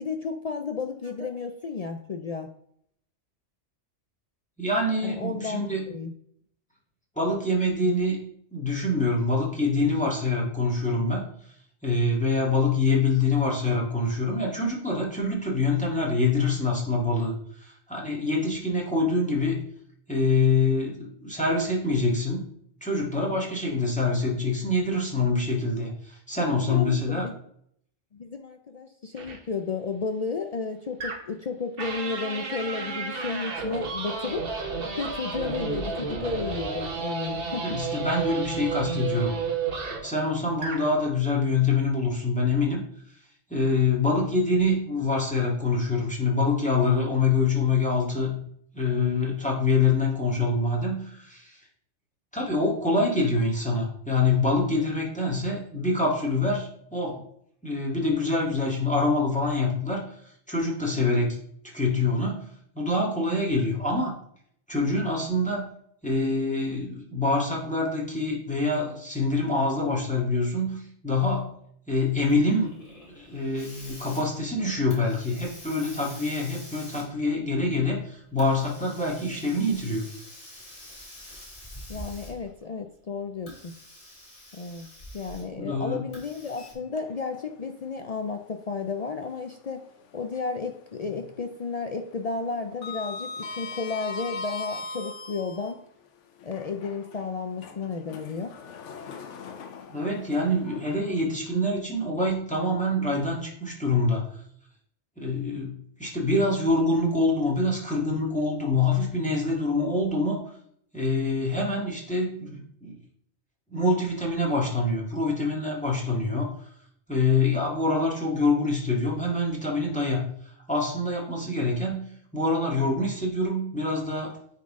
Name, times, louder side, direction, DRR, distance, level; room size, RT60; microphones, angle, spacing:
voice 1, 0.0-2.5 5.0-6.1 26.4-27.4 28.1-34.5 34.9-37.6 81.9-83.7 84.5-84.9 85.1-89.8 90.1-95.8 96.4-98.5, left 4 dB, 55° left, 5 dB, 0.4 m, -33 dB
voice 2, 4.6-5.8 7.2-8.2 8.5-11.2 11.8-19.6 20.1-22.4 22.8-27.3 37.5-39.3 40.0-42.8 43.5-48.4 48.7-51.6 52.3-57.2 57.6-61.4 61.7-62.5 62.7-64.1 64.7-65.6 66.0-71.5 71.9-72.7 73.1-80.1 85.6-86.0 99.9-104.3 105.2-110.4 110.9-113.0 113.7-116.5 117.1-120.3 120.7-122.0 122.3-124.3, left 2 dB, 5° left, -3 dB, 1.8 m, -25 dB
sound 1, 29.2-29.4 31.0-31.4 31.8-40.2 40.6-40.9, right 4 dB, 55° right, 1.2 m, -32 dB
Hiss, 72.3-82.6 83.3-85.6 86.1-86.7, equal, 30° left, 2.2 m, -46 dB
Sliding door, 86.5-87.5 87.9-88.0 89.7-90.7 91.0-91.4 91.6-95.7 96.4-101.6, left 3 dB, 80° left, 1.1 m, -40 dB
9.5 x 4.1 x 3.6 m, 0.67 s
omnidirectional pair, 1.2 m